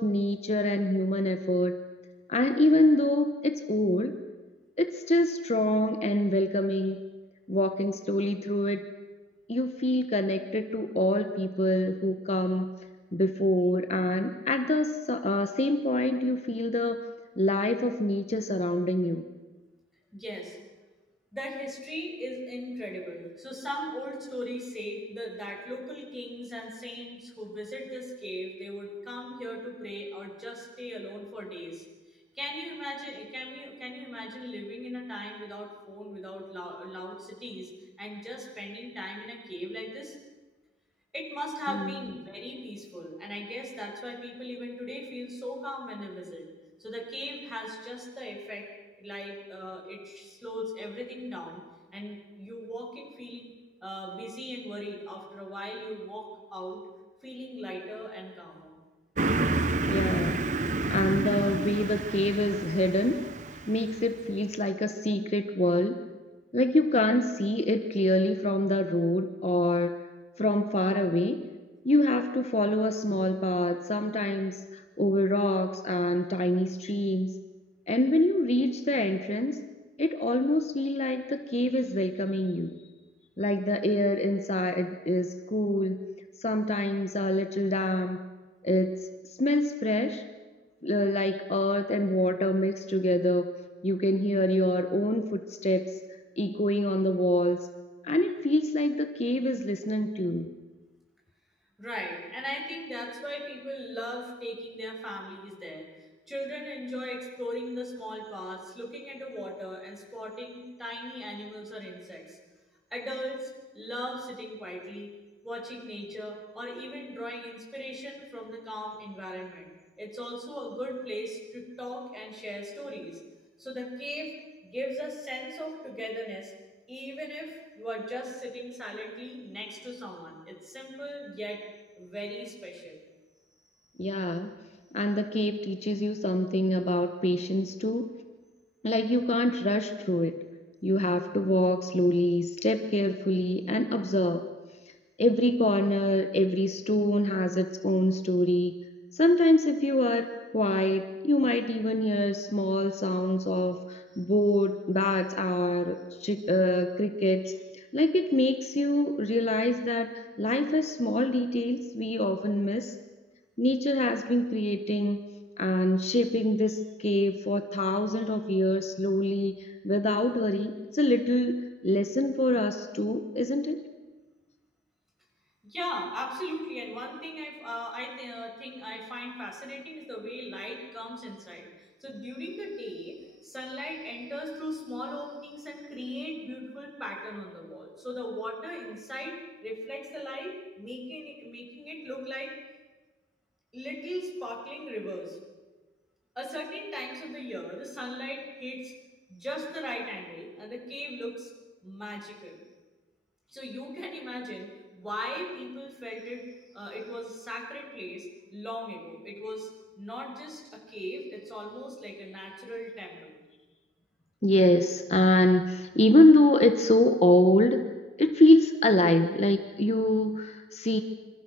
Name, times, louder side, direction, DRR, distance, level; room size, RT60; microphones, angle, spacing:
voice 1, 0.0-1.8 2.3-4.1 4.8-7.0 7.5-8.8 9.5-12.7 13.1-17.0 17.4-19.2 41.7-41.9 59.9-60.4 60.9-63.3 63.7-66.0 66.5-69.9 70.4-71.4 71.8-77.3 77.9-79.6 80.0-82.8 83.4-86.0 86.4-88.2 88.6-88.9 89.4-90.2 90.8-93.5 93.8-95.8 96.4-97.6 98.0-100.5 134.0-134.5 134.9-138.1 138.8-140.3 140.8-144.5 145.2-148.7 149.1-162.9 163.6-165.2 165.6-173.8 214.4-217.8 218.2-221.0, left 1 dB, 35° left, 8 dB, 1.3 m, -25 dB
voice 2, 20.1-20.6 21.3-31.8 32.1-37.7 38.0-40.2 41.1-46.5 46.8-48.7 49.0-51.6 51.9-53.5 53.8-56.8 57.2-58.8 101.8-112.4 112.9-115.1 115.4-123.2 123.6-124.3 124.6-126.5 126.9-131.6 132.0-133.0 175.6-192.5 193.7-195.4 196.4-198.9 199.3-201.5 201.8-202.6 203.5-206.4 206.7-209.7 210.0-213.4, equal, ahead, 0 dB, 6.8 m, -39 dB
Car passing by, 59.2-64.1, right 2 dB, 40° right, 1.2 m, -30 dB
27.5 x 27.0 x 6.5 m, 1.2 s
head